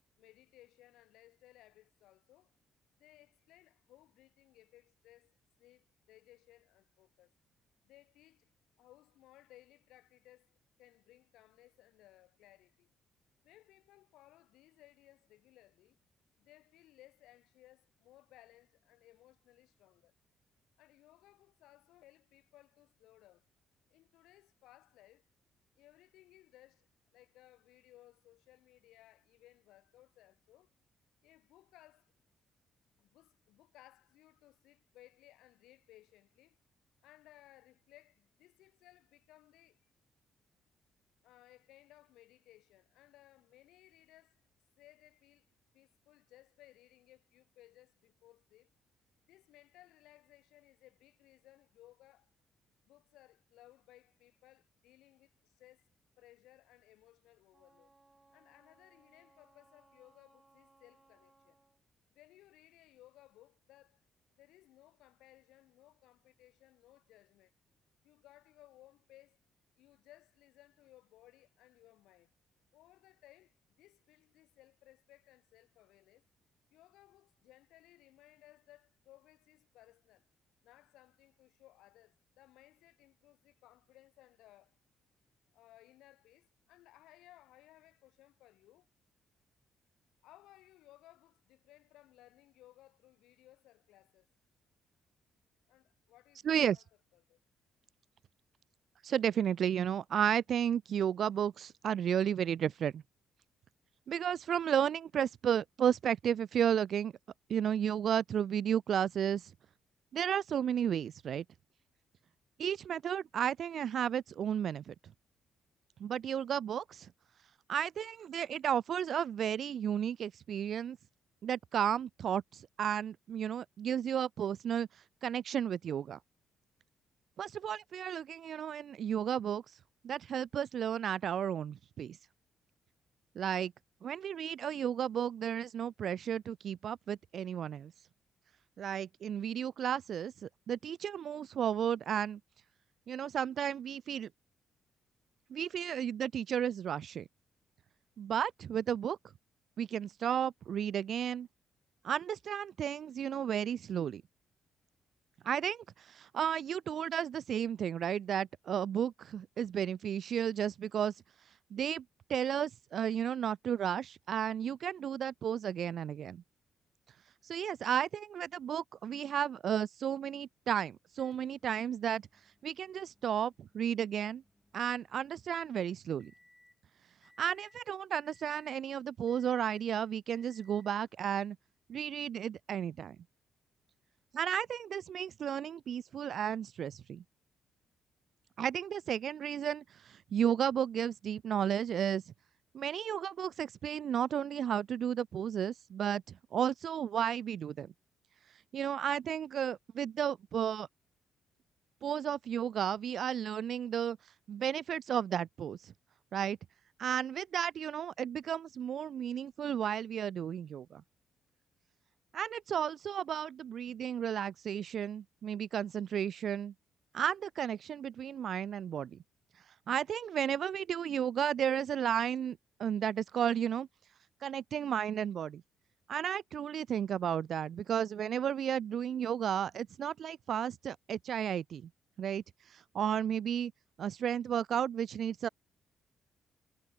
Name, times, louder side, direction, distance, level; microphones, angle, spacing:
voice 1, 0.2-2.6 3.0-7.3 7.8-8.5 8.8-12.9 13.4-16.0 16.4-20.1 20.8-23.5 23.9-25.3 25.8-30.7 31.2-32.1 33.0-36.6 37.0-39.8 41.2-44.4 44.8-48.7 49.2-52.3 52.8-55.9 56.2-57.9 58.3-61.6 62.1-64.0 64.3-67.5 68.0-69.4 69.7-72.3 72.7-76.2 76.7-80.3 80.6-84.8 85.5-88.9 90.2-94.3 95.7-96.8 97.1-97.4, left 15 dB, 90° left, 6.8 m, -62 dB
Wind instrument woodwind instrument, 57.5-61.8, right 2 dB, 20° right, 3.9 m, -68 dB
voice 2, 96.4-96.8 99.0-103.0 104.1-107.1 107.5-109.5 110.1-111.4 112.6-114.9 116.0-117.1 117.7-121.0 121.4-124.9 125.2-126.2 127.4-129.6 130.0-132.2 133.4-133.7 134.0-137.9 138.8-142.4 143.1-144.3 145.5-147.2 148.2-149.2 149.8-151.5 152.0-154.2 155.4-161.1 161.7-162.0 162.3-166.4 167.4-172.2 172.6-174.4 174.7-176.3 177.4-181.6 181.9-183.2 184.3-187.2 188.6-192.2 192.7-197.9 198.7-200.9 202.0-204.2 204.5-205.9 206.3-206.6 207.0-211.0 212.3-216.7 217.1-219.2 219.9-223.9 224.4-225.6 226.1-231.9 232.2-232.4 232.7-233.7 234.0-235.5, right 9 dB, 60° right, 0.4 m, -33 dB
Microwave oven, 171.2-176.8 177.2-177.8 178.2-178.9 179.3-179.9 180.3-181.1 182.1-182.2 184.2-184.3, left 1 dB, 5° left, 2.6 m, -67 dB
cardioid pair, 90°, 0 cm